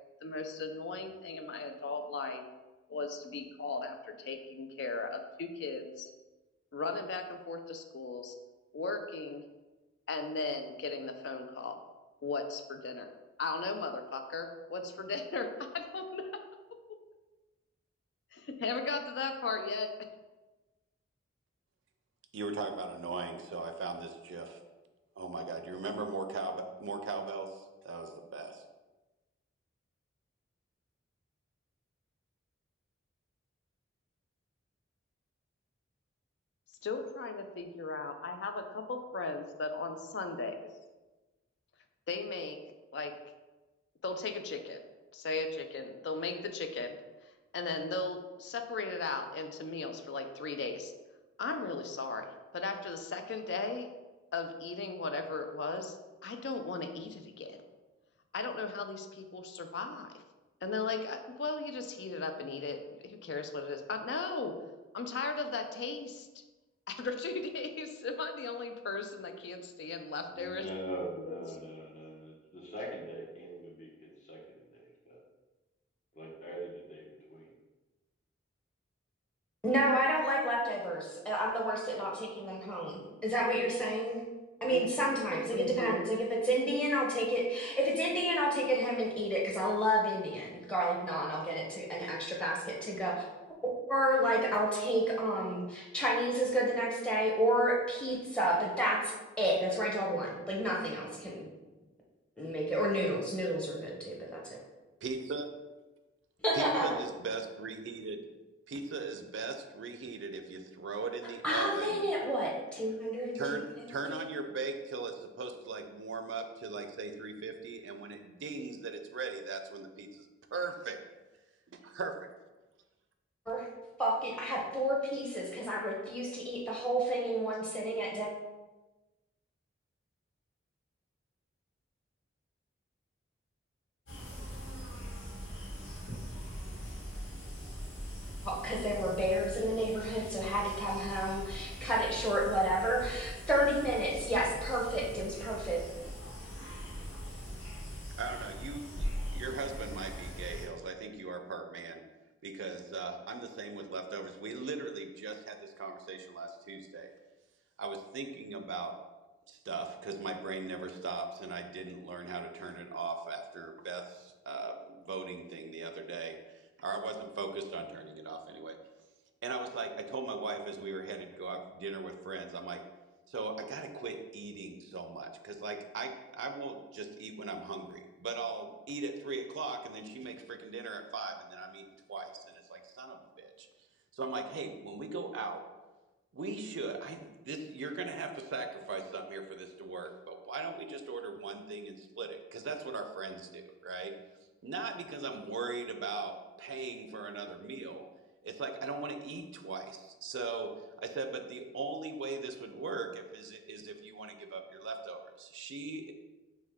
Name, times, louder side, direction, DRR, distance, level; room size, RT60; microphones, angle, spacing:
voice 1, 0.2-2.4 2.9-6.1 6.7-8.3 8.7-9.4 10.1-11.8 12.2-13.1 13.4-16.3 18.3-19.9 36.8-40.6 42.1-42.6 42.9-43.1 44.0-44.8 45.1-47.0 47.5-50.9 51.4-53.9 54.3-56.0 56.2-57.6 58.3-60.1 60.6-64.5 64.9-66.3 66.9-70.7 71.3-71.4 84.7-84.9 85.5-86.0, left 3 dB, 60° left, 7 dB, 0.4 m, -37 dB
voice 2, 22.3-24.6 25.2-28.6 105.0-105.5 106.5-108.2 108.7-112.0 113.3-121.0 121.7-122.3 148.2-152.0 152.4-157.1 157.8-158.9 159.5-168.8 169.4-172.8 173.3-183.7 184.1-185.6 186.3-194.1 194.6-198.1 198.4-206.1, right 4 dB, 75° right, 7 dB, 0.5 m, -39 dB
voice 3, 70.3-75.2 76.1-77.5, right 1 dB, 40° left, -3 dB, 0.9 m, -43 dB
voice 4, 79.6-84.2 84.6-93.3 93.9-101.5 102.4-104.6 106.4-106.9 111.4-113.4 114.1-114.2 123.5-123.7 124.0-128.3 138.4-145.8, right 1 dB, 5° left, -3 dB, 0.8 m, -31 dB
sound 1, 134.1-150.7, equal, 85° left, 1.2 m, -41 dB
6.2 x 2.2 x 3.5 m, 1.1 s
head